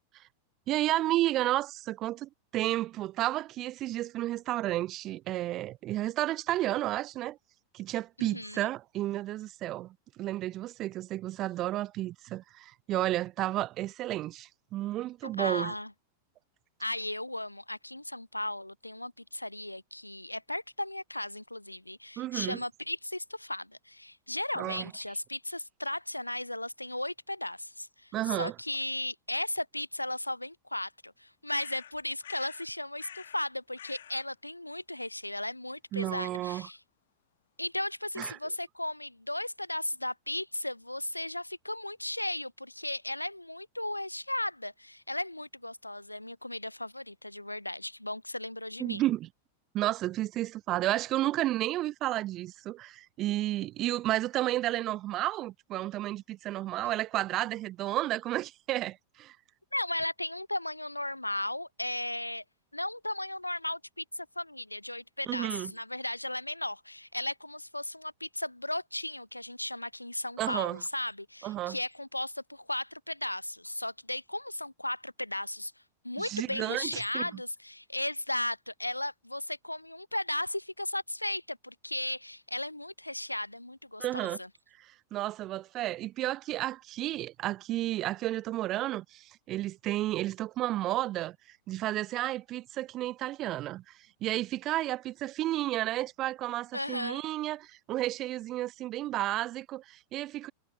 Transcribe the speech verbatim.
E aí, amiga, nossa, quanto tempo! Tava aqui esses dias, fui num restaurante, é, é um restaurante italiano, eu acho, né? Que tinha pizza, e meu Deus do céu, lembrei de você, que eu sei que você adora uma pizza. E olha, tava excelente, muito bom. Ah, ai, eu amo. Aqui em São Paulo tem uma pizzaria que é perto da minha casa, inclusive. Uhum. Chama Pizza Estufada. Ó, Geralmente, as pizzas tradicionais, elas têm oito pedaços. Só aham. que essa pizza, ela só vem quatro. Mas é por isso que ela se chama estufada, porque ela tem muito recheio, ela é muito pesada. Não. Então, tipo assim, se você come dois pedaços da pizza, você já fica muito cheio, porque ela é muito recheada. Ela é muito gostosa, é a minha comida favorita, de verdade. Que bom que você lembrou de mim. Nossa, pizza estufada. Eu acho que eu nunca nem ouvi falar disso. E, e o- mas o tamanho dela é normal? Tipo, é um tamanho de pizza normal? Ela é quadrada, é redonda? Como é que é? Não, ela tem um tamanho normal, é... não um tamanho normal de pizza família, de oito pedaços. Uhum. Na verdade, ela é menor. Ela é como se fosse uma pizza brotinho, que a gente chama aqui em São Paulo, Aham. sabe? Que Aham. é composta por quatro pedaços. Só que daí, como são quatro pedaços muito bem Gigante. recheados, exato, ela você come um pedaço e fica satisfeita, porque ela é muito recheada, é muito Aham. gostosa. Nossa, eu boto fé. E pior que aqui, aqui, aqui onde eu tô morando, eles têm, eles estão com uma moda de fazer assim, ai, pizza que nem italiana. E aí fica, ai, a pizza fininha, né? Tipo, ai, com a massa Aham. fininha, um recheiozinho assim bem básico. E aí fica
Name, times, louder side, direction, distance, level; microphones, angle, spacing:
voice 1, 0.7-7.4 7.7-15.7 22.2-22.6 24.6-24.9 28.1-28.5 35.9-36.7 38.2-38.4 48.8-49.3 49.7-59.4 65.3-65.7 70.4-70.8 71.4-71.8 76.2-77.3 84.0-84.4 85.1-91.4 91.7-93.8 94.2-100.5, right 15 dB, 35° right, 0.9 m, -32 dB
voice 2, 8.2-8.7 15.4-15.9 16.8-36.8 37.6-49.0 59.7-62.4 62.7-75.7 76.0-84.5 96.7-97.2, left 1 dB, 85° left, 3.0 m, -36 dB
sound 1, 31.5-32.7 33.0-33.5 33.8-34.3, left 10 dB, 65° left, 6.6 m, -48 dB
figure-of-eight pair, 90°, 0 cm